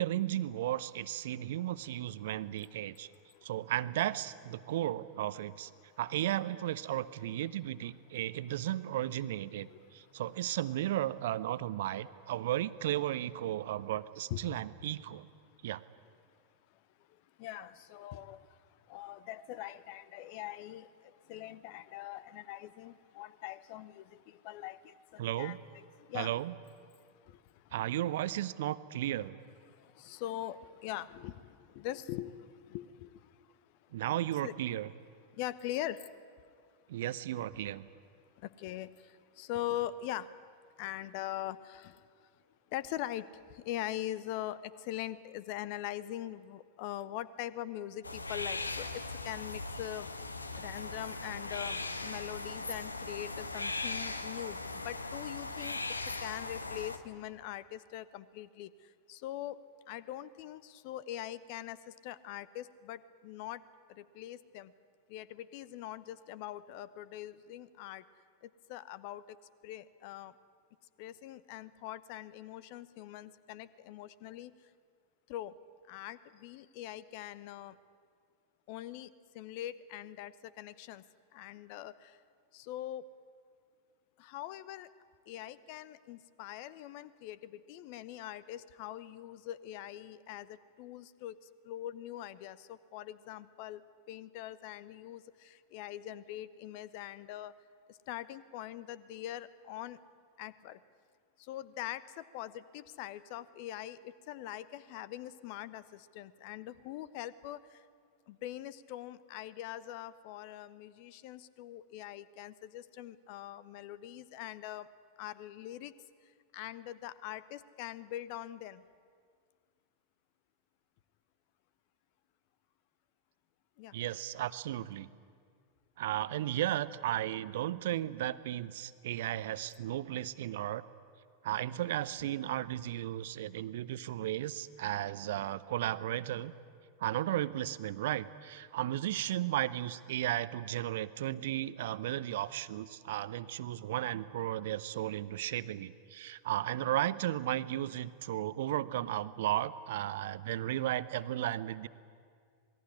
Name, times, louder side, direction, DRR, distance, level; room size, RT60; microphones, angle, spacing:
voice 1, 0.0-3.1 3.4-5.7 6.0-15.3 15.6-15.8 25.2-25.6 26.1-26.5 27.7-29.4 33.9-34.9 36.9-37.9 123.9-125.1 126.0-130.8 131.4-136.5 137.0-151.9, right 13 dB, 55° right, 15 dB, 0.8 m, -34 dB
voice 2, 17.4-18.5 18.9-20.9 21.3-26.3 27.3-27.4 29.8-33.2 34.4-34.6 35.4-36.0 38.4-38.9 39.4-40.3 40.8-42.0 42.7-50.1 50.5-55.8 56.2-58.7 59.1-59.6 59.9-61.8 62.0-63.6 64.0-64.7 65.1-68.0 68.4-69.2 69.6-70.3 71.0-74.5 75.3-75.5 75.9-77.7 78.7-79.1 79.3-81.0 81.3-82.1 82.5-83.0 84.2-84.9 85.3-91.4 91.7-97.5 98.1-100.0 100.4-100.8 101.5-107.6 108.3-114.9 115.2-115.9 116.5-118.8 123.8-123.9, left 13 dB, 45° left, 18 dB, 0.9 m, -42 dB
sound 1, 48.0-57.0, left 3 dB, 80° left, 1.3 m, -39 dB
27.0 x 20.0 x 9.7 m, 2.1 s
figure-of-eight pair, 90°, 0 cm